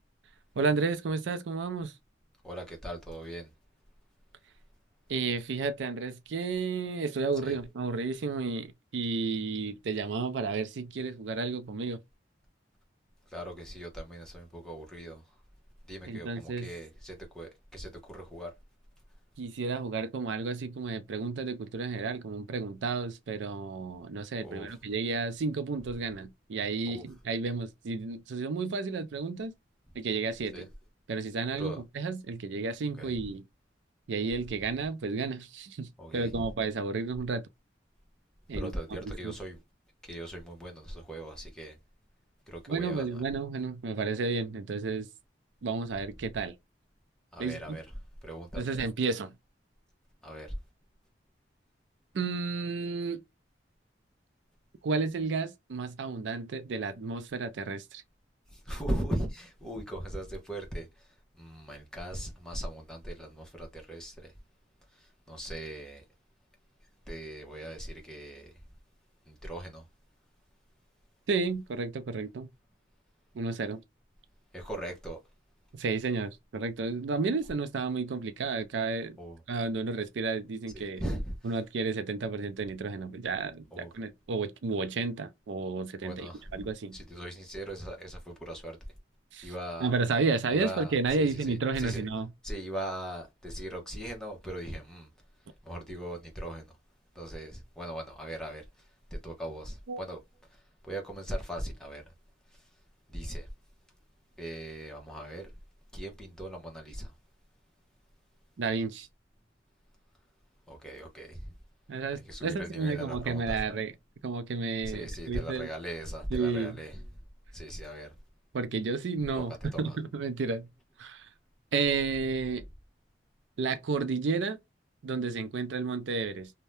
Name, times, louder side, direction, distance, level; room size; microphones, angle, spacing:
voice 1, 0.6-1.9 5.1-12.0 16.1-16.7 19.4-29.5 29.9-30.7 31.1-33.4 34.1-37.4 38.5-38.7 39.2-39.3 42.7-45.1 45.6-46.5 47.4-47.8 48.6-49.3 52.1-53.2 54.8-58.0 71.3-72.5 73.3-73.8 75.7-79.2 79.5-81.0 81.4-86.9 89.3-89.5 89.8-92.3 99.9-100.0 108.6-109.1 111.9-113.9 114.2-115.7 116.3-116.8 118.5-119.5 119.8-120.7 121.0-121.3 121.7-122.7 123.6-124.6 125.0-126.5, right 4 dB, 85° right, 0.4 m, -32 dB
voice 2, 2.4-3.5 7.4-7.6 13.3-15.2 15.9-18.5 24.4-24.8 26.8-27.1 30.5-30.7 31.5-31.8 33.0-33.1 36.0-36.5 38.5-39.6 40.0-41.8 42.5-43.1 47.3-47.9 48.2-48.7 50.2-50.6 58.5-64.3 64.9-66.0 67.1-68.5 69.3-69.9 74.5-75.2 79.2-79.4 80.7-81.5 83.7-83.9 86.0-86.7 86.9-88.8 89.4-89.9 90.5-92.0 92.4-95.1 95.6-96.7 97.1-100.2 100.5-102.1 102.5-102.7 103.1-103.5 104.4-105.5 105.9-107.1 110.7-111.5 112.1-113.6 114.8-117.1 117.5-118.1 119.3-120.0, right 1 dB, 5° left, 0.8 m, -39 dB
2.7 x 2.1 x 3.2 m
head